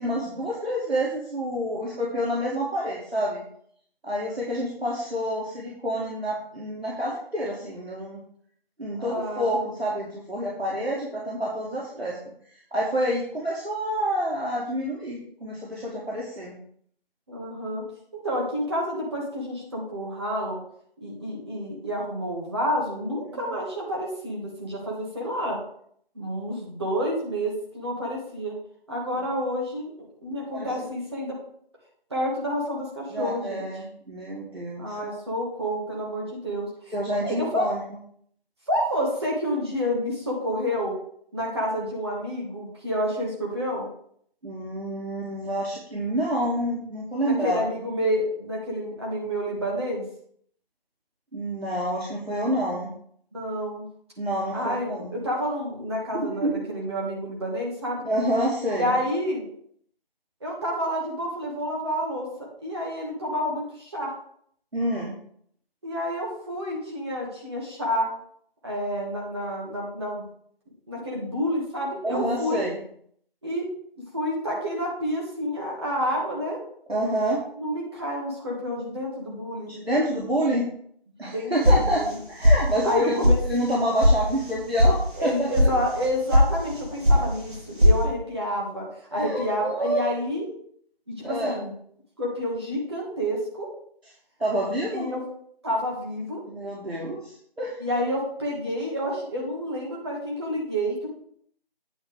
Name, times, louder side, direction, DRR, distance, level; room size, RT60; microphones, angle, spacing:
voice 1, 0.0-3.4 4.0-8.2 8.8-12.2 12.5-16.5 30.5-30.9 33.1-35.2 36.9-37.8 44.4-47.6 51.3-52.9 54.2-55.2 56.1-56.6 58.0-59.0 64.7-65.2 72.0-72.8 76.9-77.4 79.7-80.7 81.2-83.1 83.5-85.5 89.1-90.0 91.2-91.6 94.4-95.1 96.4-97.8, equal, 85° right, -4 dB, 2.6 m, -28 dB
voice 2, 9.0-9.4 17.3-17.8 18.1-20.6 21.0-25.6 26.2-28.5 28.9-29.9 30.2-31.4 32.1-33.7 34.8-36.9 37.2-37.7 38.7-40.9 41.3-43.8 47.3-50.0 53.3-53.9 54.5-58.1 58.8-59.4 60.4-64.1 65.8-68.1 68.6-70.2 70.9-72.6 73.4-73.7 74.1-76.6 77.6-79.8 81.2-82.2 82.8-83.4 85.1-88.9 89.1-90.5 91.1-91.7 92.2-93.7 94.9-95.2 95.6-96.4 97.8-101.1, equal, 25° right, -3 dB, 1.9 m, -29 dB
sound 1, 81.6-82.2 82.4-83.0 83.2-83.3 83.7-84.1 84.4-84.9 85.2-85.7 86.0-86.5 86.7-87.2 87.5-88.0, left 1 dB, 55° right, 3.6 m, -18 dB
9.3 x 7.4 x 3.5 m, 0.64 s
figure-of-eight pair, 165°, 30 cm